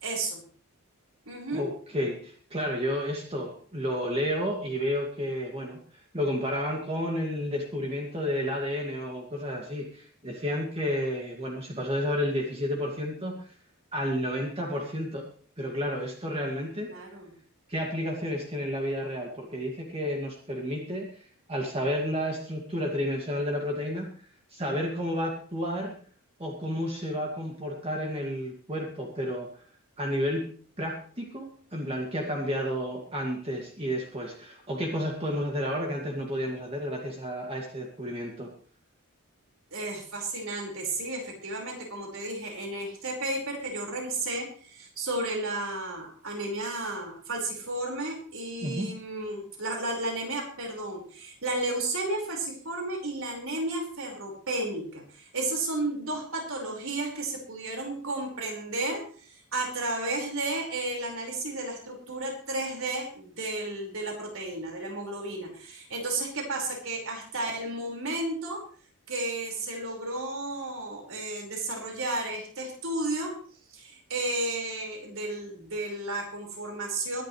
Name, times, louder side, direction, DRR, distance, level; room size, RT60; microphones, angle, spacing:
voice 1, 0.0-0.4 1.3-1.7 16.9-17.3 39.7-68.6 69.1-73.3 73.7-77.2, right 2 dB, 65° right, 1 dB, 5.2 m, -33 dB
voice 2, 1.5-13.5 13.9-15.2 15.6-16.9 17.7-26.0 26.4-29.6 30.0-30.4 30.8-38.5 48.6-48.9, equal, 25° right, 0 dB, 2.3 m, -31 dB
23.0 x 11.5 x 3.3 m, 0.43 s
head